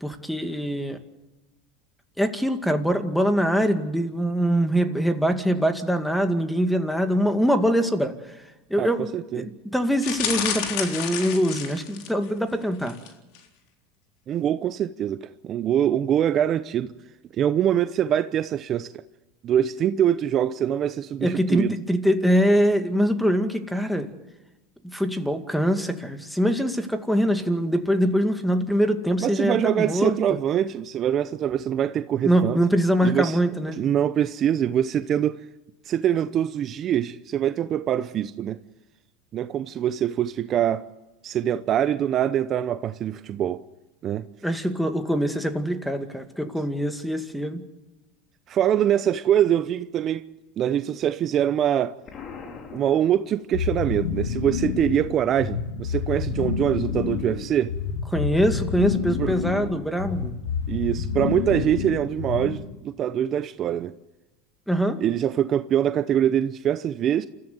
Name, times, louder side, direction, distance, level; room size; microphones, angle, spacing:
voice 1, 0.0-1.0 2.2-8.1 8.7-13.0 21.2-24.1 24.8-30.4 32.2-33.8 44.4-47.6 58.1-60.3 64.7-65.0, equal, ahead, 2.2 m, -23 dB
voice 2, 8.8-9.5 14.3-16.9 17.4-19.0 19.4-21.7 29.2-32.6 33.0-33.4 33.8-35.3 35.9-38.6 39.3-40.9 41.2-43.6 44.0-44.3 48.5-50.2 50.6-52.0 52.7-57.8 59.2-59.3 60.7-63.9 65.0-67.3, right 10 dB, 40° right, 0.7 m, -24 dB
sound 1, 10.0-12.3 12.8-13.1 13.4-13.5, left 8 dB, 65° left, 3.9 m, -30 dB
Explosion, 52.1-53.9, left 5 dB, 40° left, 3.7 m, -41 dB
sound 2, 53.5-62.8, left 6 dB, 80° left, 2.0 m, -29 dB
29.0 x 14.0 x 8.1 m
hypercardioid pair, 100°, 0 cm